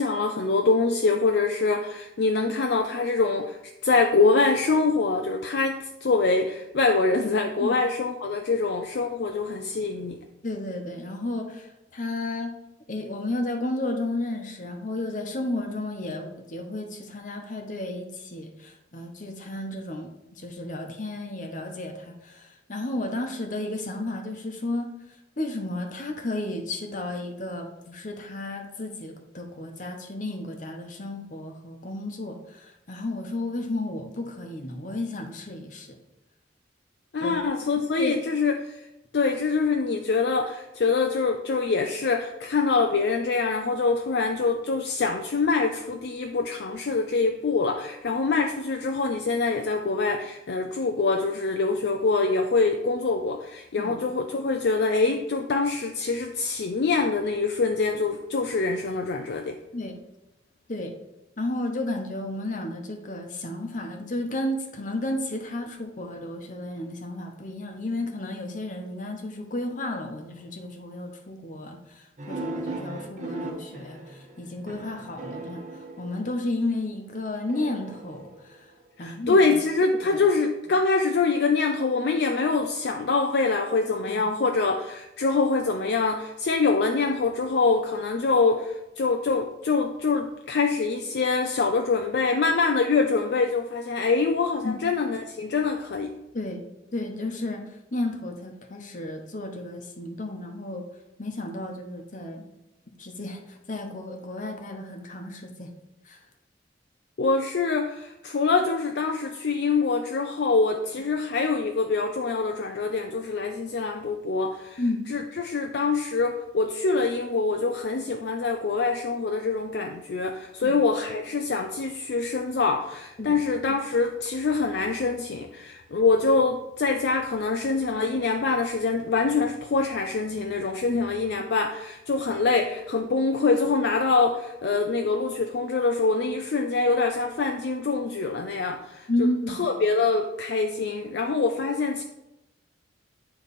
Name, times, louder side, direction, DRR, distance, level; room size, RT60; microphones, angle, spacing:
voice 1, 0.0-10.2 37.1-38.8 39.1-59.6 79.0-96.2 107.2-114.8 115.1-142.0, left 4 dB, 60° left, 5 dB, 0.4 m, -24 dB
voice 2, 10.4-12.5 12.9-24.9 25.4-35.9 37.2-37.4 38.0-38.2 53.8-53.9 59.7-60.0 60.7-60.9 61.4-78.7 79.0-79.4 80.0-80.2 94.6-94.8 96.3-96.6 96.9-100.9 101.2-102.4 103.0-105.7 106.0-106.2 114.8-115.1 120.6-120.8 123.2-123.3 130.9-131.0 139.1-139.6, left 2 dB, 45° left, 4 dB, 0.9 m, -32 dB
sound 1, 72.2-76.7 77.5-79.0, right 2 dB, 40° right, 1.0 m, -38 dB
9.0 x 3.3 x 4.1 m, 0.93 s
head